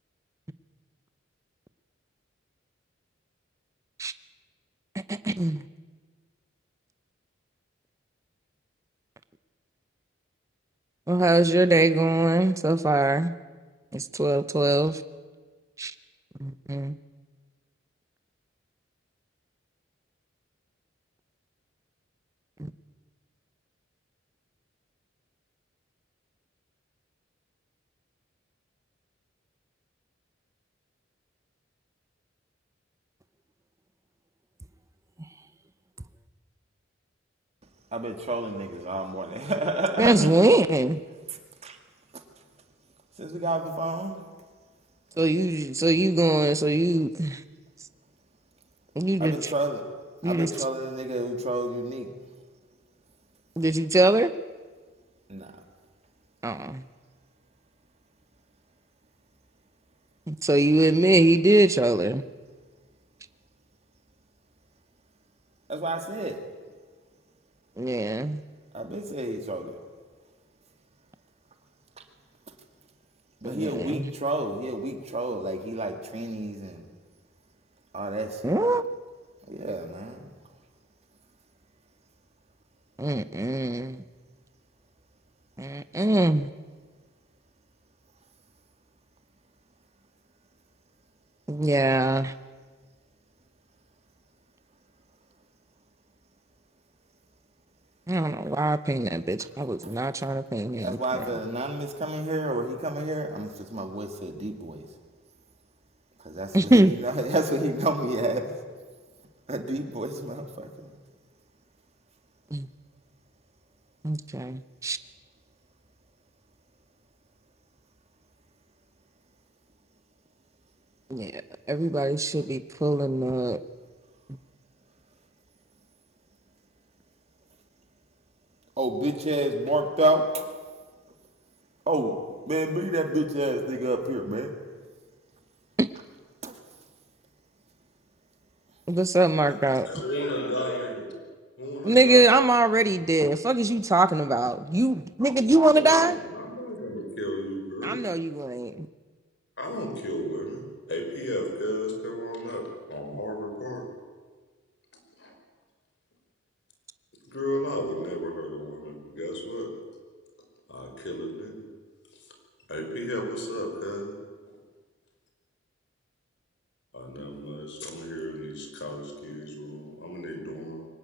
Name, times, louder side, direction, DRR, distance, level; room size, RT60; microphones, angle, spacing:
voice 1, 4.9-5.6 11.1-13.4 13.9-15.0 15.8-15.9 16.4-17.0 22.6-22.7 40.0-41.0 45.2-47.4 49.0-49.5 50.2-50.5 53.6-54.3 56.4-56.8 60.3-62.2 67.8-68.4 73.4-74.1 78.4-78.8 83.0-84.0 85.6-86.5 91.5-92.3 98.1-101.2 106.5-106.9 112.5-112.7 114.0-115.0 121.1-121.4 121.7-123.6 135.8-135.9 138.9-139.9 141.8-146.2 147.8-148.9, right 2 dB, 15° right, 13 dB, 0.7 m, -23 dB
voice 2, 37.9-40.3 41.6-41.8 43.2-44.2 49.2-49.8 50.2-52.1 55.3-55.5 65.7-66.4 68.7-69.8 73.4-76.8 77.9-78.6 79.5-80.3 99.8-99.9 100.8-104.8 106.2-108.5 109.5-110.7 128.8-130.5 131.9-132.2 132.5-134.5 136.4-136.5, right 1 dB, 35° right, 6 dB, 2.4 m, -29 dB
voice 3, 139.9-141.1 141.6-142.2 145.6-148.0 149.6-153.9 155.2-155.3 157.3-159.7 160.7-161.6 162.7-164.1 166.9-170.9, equal, 65° left, 4 dB, 5.3 m, -33 dB
23.5 x 18.5 x 9.3 m, 1.5 s
head